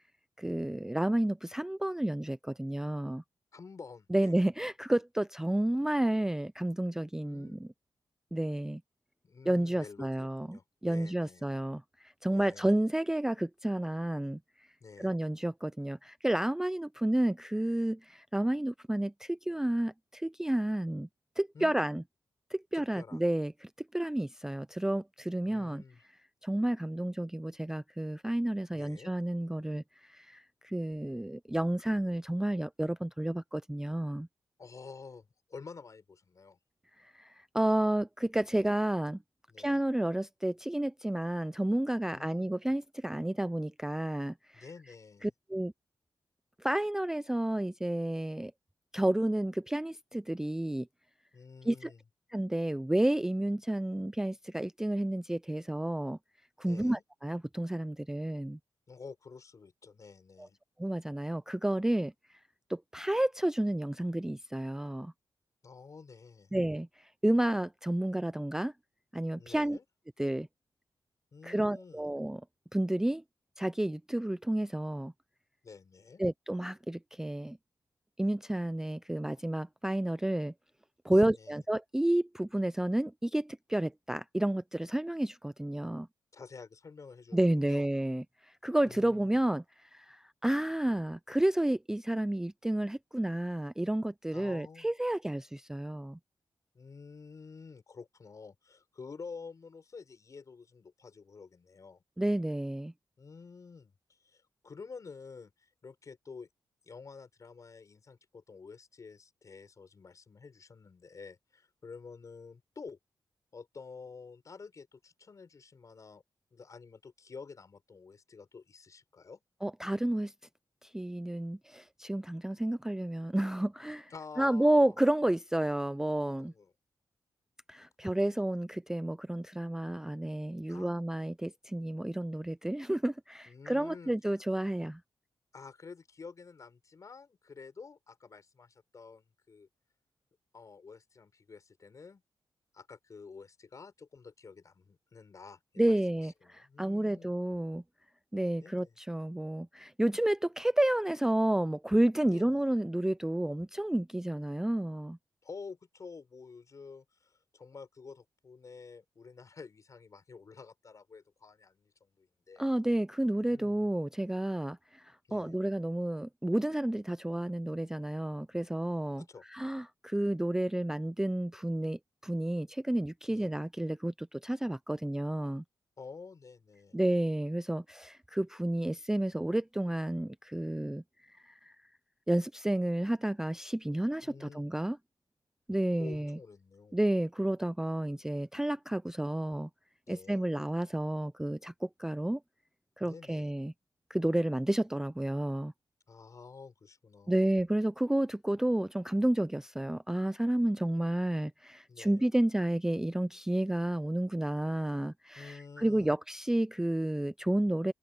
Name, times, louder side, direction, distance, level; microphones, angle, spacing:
voice 1, 0.4-3.2 4.1-7.7 8.3-8.8 9.5-14.4 15.0-21.1 21.4-22.0 22.5-23.5 23.9-25.8 26.4-34.3 37.0-39.2 39.6-44.7 45.2-45.7 46.6-48.5 48.9-50.9 51.6-51.9 52.3-56.2 56.6-58.6 60.4-60.5 60.8-62.1 62.7-65.1 66.5-68.7 69.1-69.8 70.2-70.5 71.4-72.4 72.7-73.2 73.6-75.1 76.2-77.6 78.2-80.5 81.0-86.1 87.3-96.2 102.2-102.9 119.6-120.3 120.8-124.1 124.4-126.5 127.7-135.0 145.8-147.8 148.3-155.2 162.6-175.6 176.9-181.8 182.3-185.0 185.7-186.4 186.9-189.7 190.1-192.4 193.0-193.7 194.1-195.7 197.3-207.9, right 1 dB, 5° right, 0.4 m, -31 dB
voice 2, 3.5-4.3 7.2-7.6 9.2-11.6 12.3-12.7 14.8-15.2 21.5-22.0 22.7-23.2 25.4-26.0 28.7-29.1 34.6-36.6 39.5-39.8 42.1-42.5 44.5-45.3 51.3-52.0 56.6-57.0 58.9-60.6 65.6-66.6 69.4-69.8 71.3-72.1 75.6-76.2 81.1-81.6 86.3-87.9 88.9-89.4 94.3-94.9 96.7-102.0 103.2-103.9 104.2-106.5 106.8-113.0 113.5-116.2 116.5-119.4 124.1-124.9 126.3-126.7 128.0-128.2 130.7-131.0 133.5-134.1 135.5-139.7 140.5-142.2 142.7-147.3 148.6-148.9 152.3-152.5 155.4-162.7 163.5-163.9 165.3-165.6 169.2-169.4 173.3-173.5 176.0-177.0 184.2-184.6 186.0-187.0 190.1-190.4 193.0-193.5 196.1-197.5 201.9-202.3 205.4-206.1, left 5 dB, 45° left, 6.3 m, -50 dB
wide cardioid pair, 145°, 8 cm